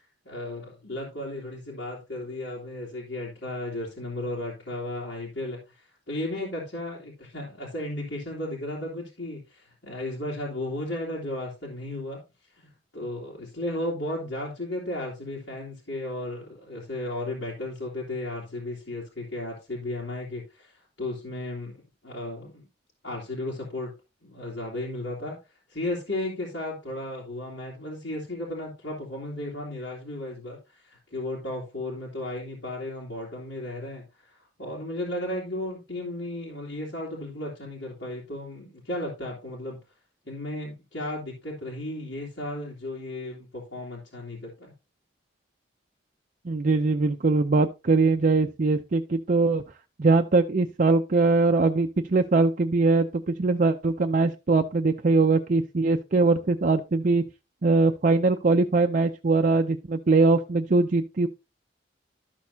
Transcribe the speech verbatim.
अ, luck वाली थोड़ी-सी बात कर दी आपने जैसे कि अठारह जर्सी नंबर और अठारहवाँ आईपीएल है। तो ये भी एक अच्छा एक ऐसा इंडिकेशन तो दिख रहा था कुछ कि अ, इस बार शायद वो हो जाएगा जो आज तक नहीं हुआ। तो इसलिए होप बहुत जाग चुके थे आरसीबी फैन्स के और ऐसे और भी बैटल्स होते थे आरसीबी सीएसके के, आरसीबी एमआई के। तो उसमें अ, आरसीबी को सपोर्ट अ, ज़्यादा ही मिल रहा था। सीएसके के साथ थोड़ा हुआ मैच मतलब सीएसके का तो ना थोड़ा परफॉर्मेंस देख थोड़ा निराश भी हुआ इस बार कि वो टॉप फोर में तो आ ही नहीं पा रहे, हम बॉटम में रह रहे हैं। और मुझे लग रहा है कि वो टीम नहीं मतलब ये साल तो बिल्कुल अच्छा नहीं कर पाई। तो क्या लगता है आपको मतलब इनमें क्या दिक्कत रही ये साल जो ये परफॉर्म अच्छा नहीं कर पाए? जी जी बिल्कुल। बात करिए जाए सीएसके की तो जहाँ तक इस साल का और अभी पिछले साल के भी है, तो पिछले साल का मैच तो आपने देखा ही होगा कि CSK versus RCB final qualify match हुआ रहा, जिसमें प्लेऑफ में जो जीती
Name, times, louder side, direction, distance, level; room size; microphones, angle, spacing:
voice 1, 0.2-12.2 12.5-21.8 22.0-22.7 23.0-23.9 24.2-39.8 40.2-44.7, left 1 dB, 80° left, 2.8 m, -34 dB
voice 2, 46.4-49.6 50.0-57.2 57.6-61.3, right 3 dB, 45° right, 0.5 m, -22 dB
12.5 x 6.3 x 2.7 m
head